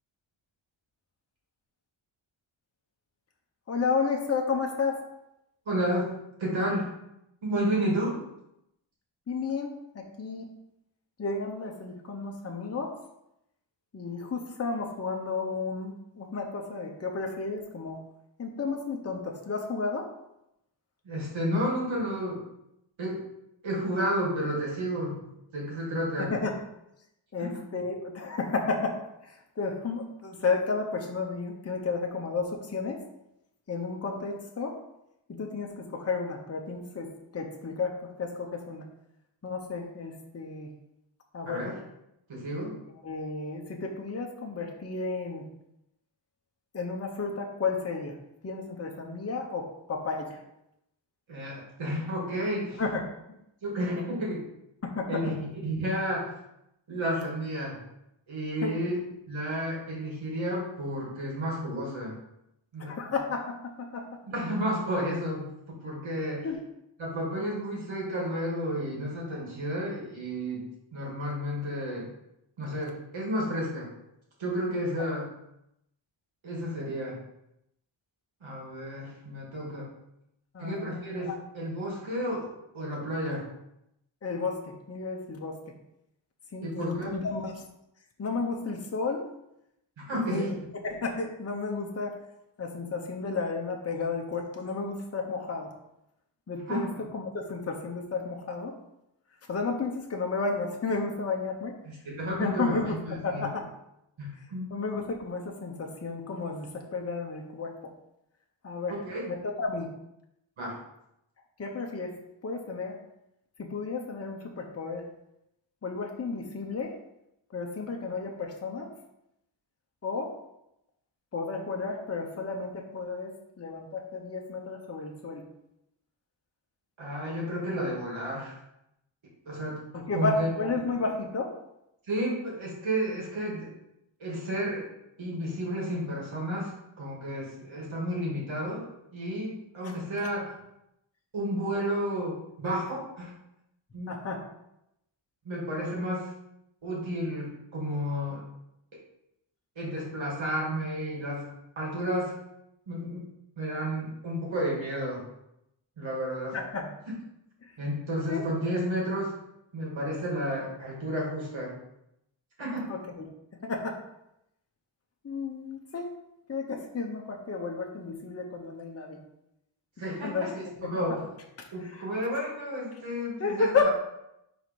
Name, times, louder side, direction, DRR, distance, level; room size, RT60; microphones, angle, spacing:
voice 1, 3.7-5.0 9.3-10.5 11.2-12.9 13.9-18.0 18.4-20.1 26.3-26.5 27.3-33.0 33.7-34.8 35.3-38.8 39.4-40.7 41.3-41.6 43.0-45.4 46.7-48.2 48.4-50.4 52.8-53.0 53.3-53.4 54.8-55.2 58.6-58.7 62.8-64.1 66.4-66.6 80.5-81.0 81.3-81.4 84.2-85.6 86.5-87.7 88.2-89.3 90.3-90.5 90.8-92.1 92.6-95.7 96.5-96.9 97.1-98.7 99.5-101.7 102.4-103.0 103.2-103.6 104.7-107.7 108.6-109.0 109.3-109.9 111.6-112.1 112.4-113.0 113.7-115.1 115.8-116.9 117.5-118.9 120.0-120.3 121.3-125.5 129.9-131.5 139.8-139.9 144.1-144.4 156.5-156.9 157.6-157.8 158.3-158.5 162.9-163.0 163.6-164.0 165.2-166.1 166.5-169.2 170.2-170.5 171.6-171.7 173.4-173.9, left 4 dB, 30° left, 1 dB, 0.9 m, -32 dB
voice 2, 5.7-6.1 6.4-6.9 7.4-8.2 21.0-22.4 23.0-23.2 23.6-25.2 25.5-26.3 27.4-27.5 41.5-41.7 42.3-42.8 51.3-52.8 53.6-54.5 55.1-56.3 56.9-57.8 58.3-59.0 59.3-62.2 62.7-63.0 64.3-66.5 67.0-70.7 70.9-72.1 72.6-73.9 74.4-75.3 76.4-77.2 78.4-79.9 80.6-83.5 86.6-87.1 90.0-90.5 96.7-96.9 101.8-103.5 104.2-104.7 108.9-109.2 110.6-110.8 127.0-128.6 129.5-129.8 130.1-130.5 132.1-133.7 134.2-134.9 135.2-136.7 137.0-140.5 141.3-143.3 143.9-144.1 145.4-146.3 146.8-148.4 149.8-152.3 152.9-153.3 153.6-155.2 156.0-156.6 157.8-159.3 159.7-161.7 162.6-162.8 170.0-171.3 171.7-173.9, equal, 75° right, -4 dB, 2.4 m, -31 dB
4.7 x 4.0 x 5.3 m, 0.83 s
wide cardioid pair, 130°, 47 cm